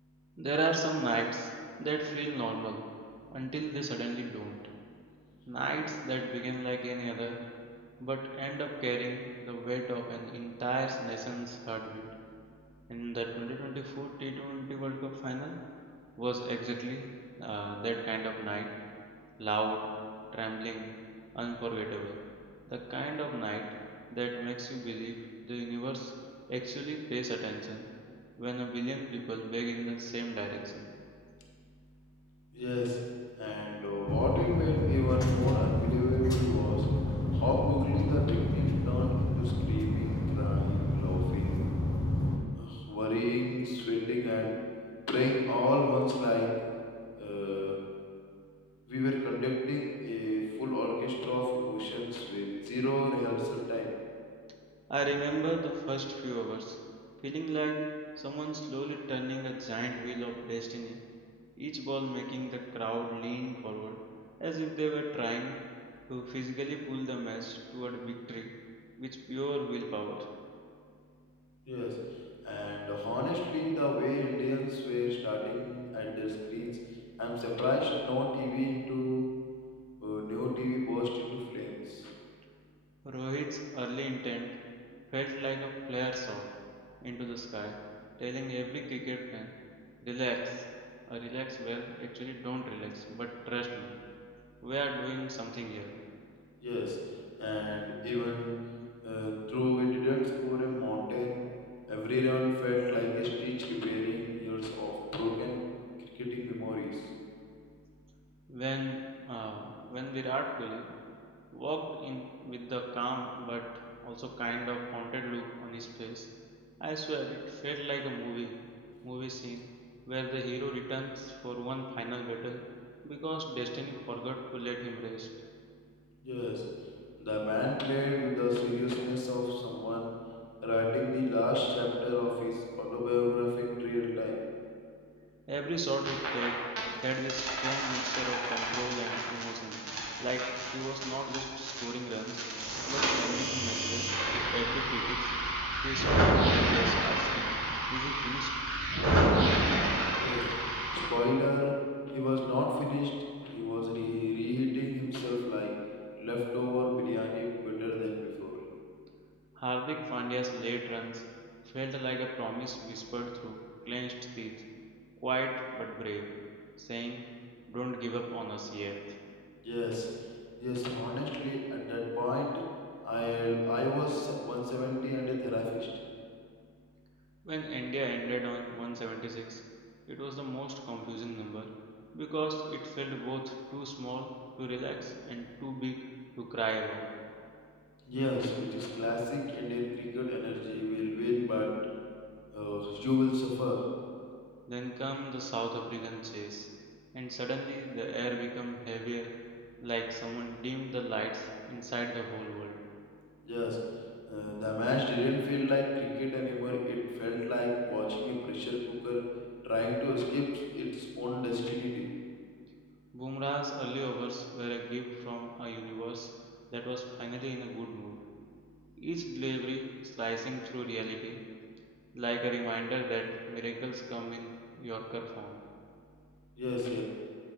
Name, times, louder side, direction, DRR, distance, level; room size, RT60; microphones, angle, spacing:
voice 1, 0.4-1.5 1.8-2.8 3.3-4.6 5.5-7.4 8.0-12.1 12.9-15.6 16.2-17.1 17.4-18.7 19.4-19.9 20.3-20.9 21.3-22.2 22.7-23.7 24.1-26.1 26.5-27.9 28.4-30.9 54.9-56.8 57.2-57.8 58.2-61.0 61.6-64.0 64.4-65.6 66.1-68.5 69.0-70.3 83.0-84.5 85.1-86.5 87.0-87.8 88.2-89.5 90.0-90.6 91.1-94.0 94.6-95.9 108.5-110.9 111.5-116.3 116.8-118.6 119.0-119.7 120.1-122.6 123.0-125.3 135.5-136.6 137.0-139.8 140.2-142.4 142.9-145.3 145.7-147.5 147.9-148.5 159.6-161.2 161.7-164.6 165.2-166.3 166.8-167.2 167.7-169.2 177.4-179.6 180.1-181.7 182.1-186.0 186.4-187.1 194.7-196.7 197.1-199.3 199.8-202.8 213.1-216.3 216.7-218.2 219.0-219.9 220.2-221.4 222.1-225.6, right 2 dB, 25° right, 3 dB, 0.5 m, -36 dB
voice 2, 32.5-33.0 33.4-36.9 37.4-41.6 42.6-44.5 45.1-46.5 47.2-47.8 48.9-53.9 71.7-71.9 72.4-76.7 77.2-79.3 80.0-82.1 96.6-97.0 97.4-98.5 99.0-101.4 101.9-105.6 106.3-107.0 126.2-126.6 127.2-130.1 130.6-134.4 150.2-150.4 150.9-151.7 152.1-153.1 153.4-155.7 156.2-158.5 169.6-170.1 170.6-172.6 173.0-175.9 188.1-191.7 192.5-193.8 203.5-203.8 204.3-209.2 209.6-210.4 210.7-212.1 226.6-227.0, left 2 dB, 90° left, -1 dB, 1.1 m, -32 dB
sound 1, 34.1-42.4, left 1 dB, 15° left, 0.6 m, -30 dB
sound 2, 135.8-136.5 136.8-141.8 142.1-151.1, right 1 dB, 75° right, 1.3 m, -30 dB
8.0 x 5.0 x 4.0 m, 2.2 s
head